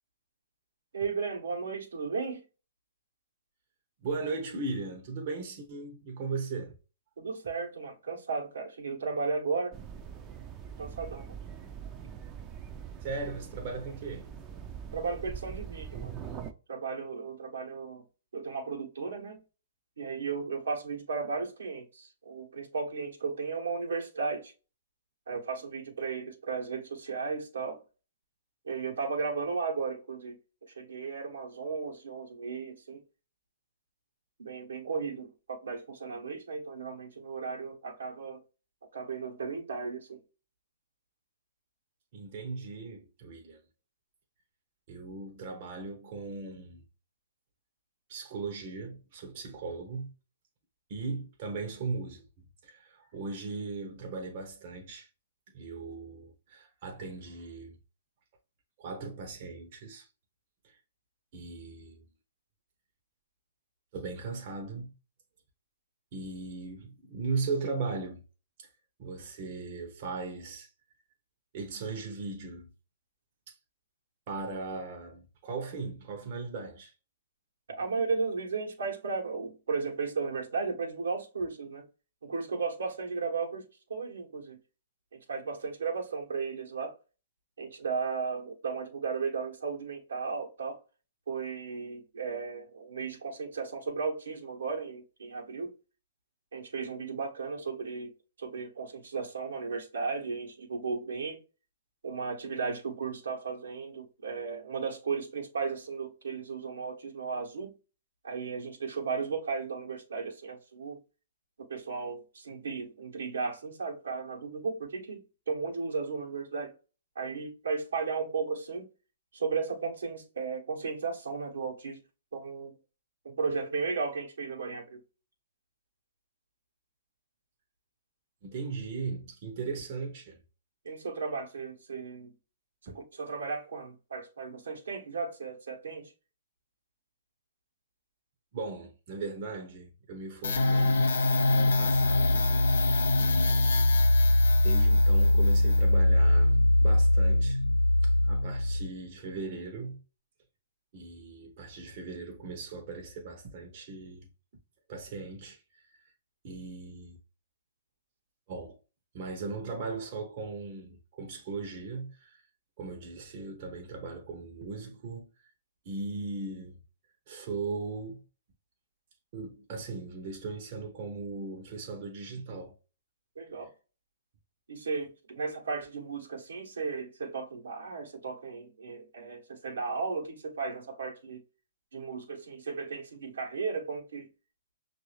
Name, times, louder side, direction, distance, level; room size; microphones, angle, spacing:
voice 1, 0.9-2.4 7.2-9.8 10.8-11.4 14.9-16.1 16.7-18.0 18.3-19.4 20.0-24.5 25.3-27.8 28.6-33.0 34.4-38.4 38.9-40.2 77.7-81.9 82.2-84.6 85.1-86.9 87.6-90.8 91.3-95.8 96.5-98.1 98.4-101.4 102.0-107.7 108.2-111.0 111.6-116.7 117.1-118.9 119.3-122.0 122.3-122.8 123.2-125.0 130.8-132.3 132.8-136.1 173.4-173.7 174.7-181.4 181.9-184.3, right 5 dB, 70° right, 1.1 m, -35 dB
voice 2, 4.0-6.8 13.0-14.3 14.6-14.7 42.1-43.6 44.9-46.8 48.1-50.1 50.9-55.1 55.5-57.8 58.8-60.1 60.6-60.8 61.3-62.0 63.9-64.9 66.1-68.2 68.6-68.7 69.0-70.7 71.5-72.7 73.5-73.6 74.3-76.9 128.4-130.4 132.9-133.0 138.5-141.1 141.5-142.5 143.2-143.9 144.6-147.6 148.0-150.0 150.9-154.3 154.9-156.1 156.4-157.2 158.5-158.8 159.1-162.4 162.8-165.3 165.8-166.8 167.3-168.2 169.3-172.8, right 4 dB, 45° right, 0.9 m, -38 dB
sound 1, 9.7-16.5, right 8 dB, 25° right, 0.6 m, -43 dB
sound 2, 140.4-148.9, left 1 dB, 70° left, 0.6 m, -22 dB
6.1 x 2.6 x 3.2 m
figure-of-eight pair, 120°, 0 cm